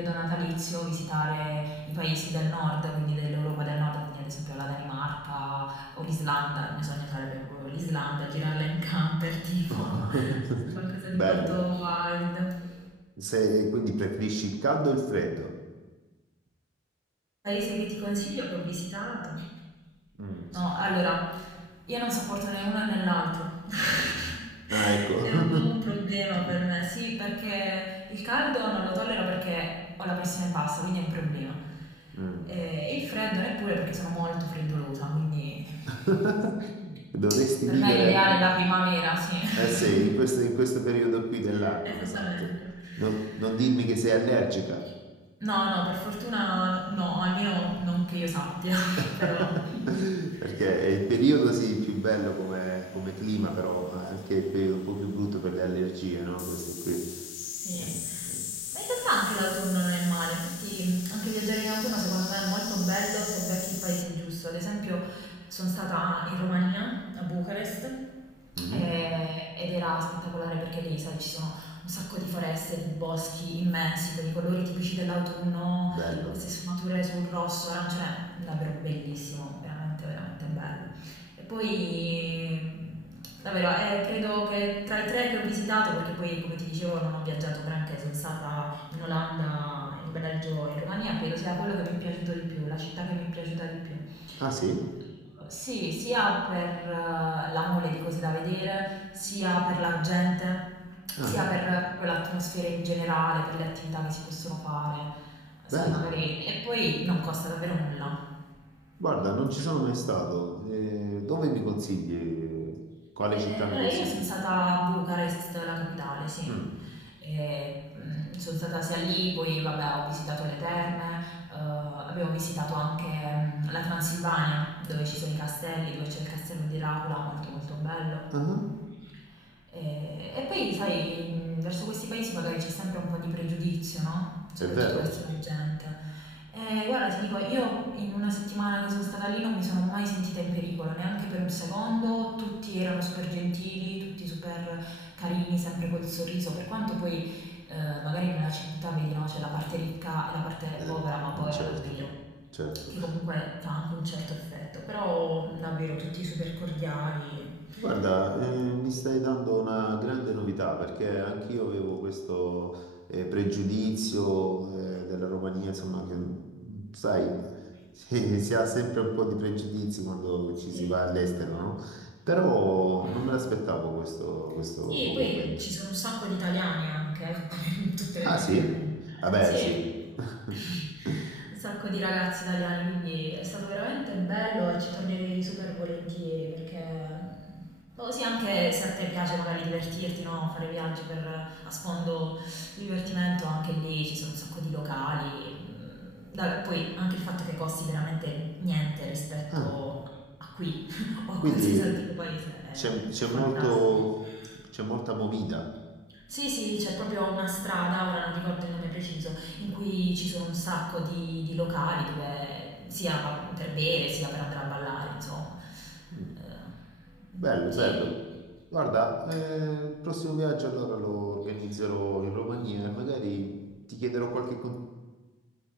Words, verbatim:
natalizio visitare i paesi del nord, quindi dell'Europa del nord, quindi ad esempio la Danimarca o l'Islanda. Il mio sogno sarebbe proprio l'Islanda, girarla in camper tipo, qualcosa di molto wild. Se, quindi preferisci il caldo o il freddo? Paese che ti consiglio che ho visitato? Mm. No, allora, io non sopporto né uno né l'altro. Ah, ecco. È un problema per me, sì, perché il caldo non lo tollero perché ho la pressione bassa, quindi è un problema. Mm. E il freddo neppure perché sono molto freddolosa, quindi dovresti per me è ideale la primavera, sì. Eh sì, in questo, in questo periodo qui dell'anno. Esattamente. Non, non dirmi che sei allergica. No, no, per fortuna no, almeno non che io sappia. Però. Perché è il periodo sì più bello come, come clima, però anche il periodo un po' più brutto per le allergie, no? Questo qui. Sì. Ma in realtà anche l'autunno non è male, infatti anche viaggiare in autunno secondo me è molto bello se becchi il paese giusto. Ad esempio sono stata in Romania, a Bucarest, mm-hmm. e, ed era spettacolare perché lì sai ci sono un sacco di foreste, di boschi immensi, con i colori tipici dell'autunno, queste sfumature sul rosso, arancione, davvero bellissimo, veramente veramente bello. E poi davvero eh, credo che tra i tre che ho visitato, perché poi come ti dicevo non ho viaggiato granché, sono stata in Olanda, in Belgio e in Romania, credo sia quello che mi è piaciuto di più, la città che mi è piaciuta di più. Ah sì? Sì, sia per uh, la mole di cose da vedere, sia per la gente, ah. sia per quell'atmosfera in generale, per le attività che si possono fare. Sì, magari... E poi non costa davvero nulla. Guarda, non ci sono mai stato. Eh, dove mi consigli? Quale città mi consigli? Io sono stata a Bucarest, la capitale, sì. Mm. E, mh, sono stata sia lì, poi vabbè, ho visitato le terme, uh, abbiamo visitato anche mh, la Transilvania, dove ci sono i castelli, dove c'è il castello di Dracula, molto molto bello. Uh-huh. E, e poi sai, verso questi paesi magari c'è sempre un po' di pregiudizio, no? È vero. Verso la gente. E guarda, ti dico, io in una settimana che sono stata lì non mi sono mai sentita in pericolo, neanche per un secondo, tutti erano super gentili, tutti super carini, sempre col sorriso, per quanto poi eh, magari nella città vedi, no? C'è la parte ricca e la parte povera, ma poi certo, davvero, certo. Che comunque fa anche un certo effetto, però davvero tutti super cordiali. Guarda, eh, mi stai dando una grande novità, perché anch'io avevo questo eh, pregiudizio eh, della Romania, insomma, che sai, si, si ha sempre un po' di pregiudizi quando ci si va all'estero, no? Però non me l'aspettavo questo, questo sì, poi momento. Ci sono un sacco di italiani anche, in tutte le ah sì? Vabbè sì, sì. Un sacco di ragazzi italiani, quindi è stato veramente bello e ci tornerei super volentieri, perché così anche se a te piace magari divertirti, no? Fare viaggi per, a sfondo divertimento, anche lì ci sono un sacco di locali, da, poi anche il fatto che costi veramente niente rispetto ah. a qui o a qualsiasi altro paese. C'è, c'è, molto, c'è molta movida. Sì, sì, c'è proprio una strada, ora non ricordo il nome preciso, in cui ci sono un sacco di, di locali dove sia per bere sia per andare a ballare, insomma. Bello, sì. Bello. Guarda, eh, il prossimo viaggio allora lo organizzerò in Romania e magari ti chiederò qualche consiglio.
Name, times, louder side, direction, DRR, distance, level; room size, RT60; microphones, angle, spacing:
voice 1, 0.0-10.4 10.7-12.9 17.4-19.5 20.5-36.1 37.7-40.1 41.6-43.2 45.4-49.9 50.4-50.6 57.6-58.3 58.7-68.1 68.5-94.4 95.3-108.3 113.3-128.3 129.1-129.5 129.7-152.2 152.9-157.9 170.7-170.9 174.9-179.2 179.5-179.7 180.5-187.6 188.0-200.0 200.4-203.7 206.3-216.0 216.4-216.7 217.3-218.0, right 1 dB, 20° right, -2 dB, 1.0 m, -31 dB
voice 2, 9.7-11.6 13.2-15.5 20.2-20.6 24.7-25.7 26.5-26.6 32.1-32.6 35.9-38.2 39.6-42.5 43.0-44.9 49.0-57.1 57.8-58.0 58.3-58.5 68.6-68.9 75.9-76.4 94.4-94.9 101.2-101.5 105.7-106.2 109.0-112.8 113.2-114.2 116.5-116.8 128.3-128.8 134.6-135.1 150.8-150.9 151.3-151.8 152.5-153.1 157.8-167.4 168.0-175.5 178.2-178.7 179.2-179.8 180.2-180.6 181.0-181.5 199.5-199.8 201.4-201.9 202.7-204.2 204.7-205.7 216.1-216.4 217.4-218.2 218.7-223.5 223.9-224.8, right 3 dB, 90° right, 5 dB, 0.6 m, -28 dB
sound 1, 47.2-64.0, left 10 dB, 85° left, 0.4 m, -41 dB
8.5 x 3.6 x 3.6 m, 1.2 s
head